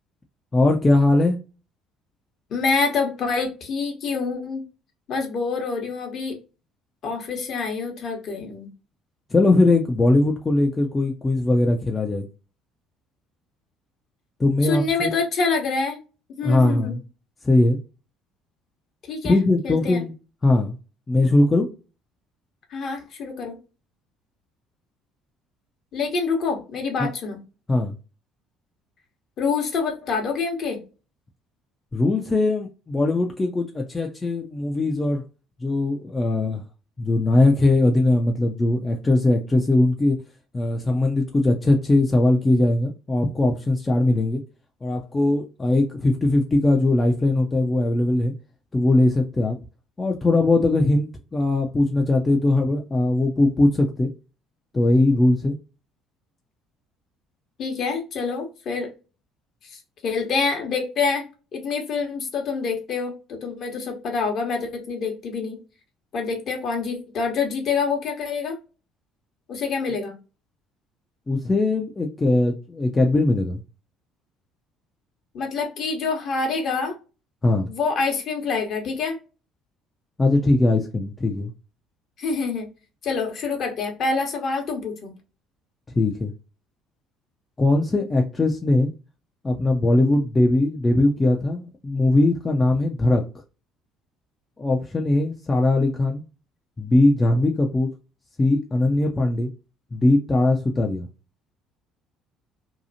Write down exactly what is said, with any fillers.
और क्या हाल है? मैं तो भाई ठीक ही हूँ। बस बोर हो रही हूँ अभी। ऑफिस से आई हूँ, थक गई हूँ। चलो फिर एक बॉलीवुड को लेकर कोई क्विज वगैरह खेला जाए। तो मैं सुनने में आपसे। तो अच्छा लग रहा है। हम्म हाँ हम्म हाँ, हम्म। सही है। ठीक है, ठीक है तो खेलते फिर। हैं। हाँ, मैं शुरू करूँ। हाँ, शुरू करो। लेकिन रुको, मेरी हाँ बात सुनो। हाँ। रूल्स तो बता दो गेम के। रूल्स है, बॉलीवुड के कुछ अच्छे अच्छे मूवीज और जो अ, जो नायक है अभिनय मतलब जो एक्टर्स है एक्ट्रेस है उनके अ, संबंधित कुछ अच्छे अच्छे सवाल किए जाएंगे और आपको ऑप्शंस चार मिलेंगे। और आपको अ, एक फिफ्टी फिफ्टी का जो लाइफ लाइन होता है वो अवेलेबल है, तो वो ले सकते हैं आप। और थोड़ा बहुत अगर हिंट पूछना चाहते हैं तो हर अ, वो पू, पूछ सकते हैं। तो यही रूल्स है। ठीक है, चलो फिर खेलते हैं, देखते हैं। इतनी फिल्म्स तो तुम देखते हो तो तुम्हें तो सब पता होगा, मैं तो इतनी देखती भी नहीं। पर देखते हैं कौन जीतता है, और जो जीतेगा वो क्या करेगा, उसे क्या मिलेगा। उसे एक अ, एक कैडबरी मिलेगा। मतलब कि जो हारेगा हाँ। वो आइसक्रीम खिलाएगा, ठीक है। अच्छा ठीक है, आइसक्रीम ठीक है। चलो शुरू करते हैं, पहला सवाल तुम पूछो। ठीक है। कौन से एक्ट्रेस ने अपना बॉलीवुड डेब्यू डेब्यू किया था? मूवी का नाम है धड़क। ऑप्शन ए सारा अली खान, बी जानवी कपूर, सी अनन्या पांडे, डी तारा सुतारिया।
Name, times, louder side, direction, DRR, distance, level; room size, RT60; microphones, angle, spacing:
voice 1, 0.5-1.4 9.3-12.3 14.4-15.1 16.4-17.0 17.4-17.8 19.2-20.1 20.4-20.8 21.1-21.7 27.0-27.1 27.7-28.0 31.9-35.2 35.6-36.6 37.0-40.2 40.5-44.4 44.8-48.3 48.7-49.6 50.0-54.1 54.7-55.6 71.3-73.6 77.4-77.7 80.2-81.5 85.9-86.3 87.6-88.9 89.4-93.2 94.6-96.2 96.8-97.9 98.4-99.5 99.9-101.1, left 2 dB, 25° left, 2 dB, 0.5 m, -20 dB
voice 2, 2.5-4.6 5.1-6.4 7.0-8.7 14.6-16.0 16.4-16.9 19.1-19.3 19.6-20.0 22.7-23.5 25.9-27.4 29.4-30.8 57.6-58.9 59.7-61.2 61.5-65.6 66.1-68.5 69.5-70.1 75.3-76.9 77.7-79.1 82.2-82.7 83.0-85.1, left 4 dB, 55° left, 2 dB, 1.0 m, -26 dB
2.8 x 2.3 x 2.6 m, 0.33 s
hypercardioid pair, 60°, 0 cm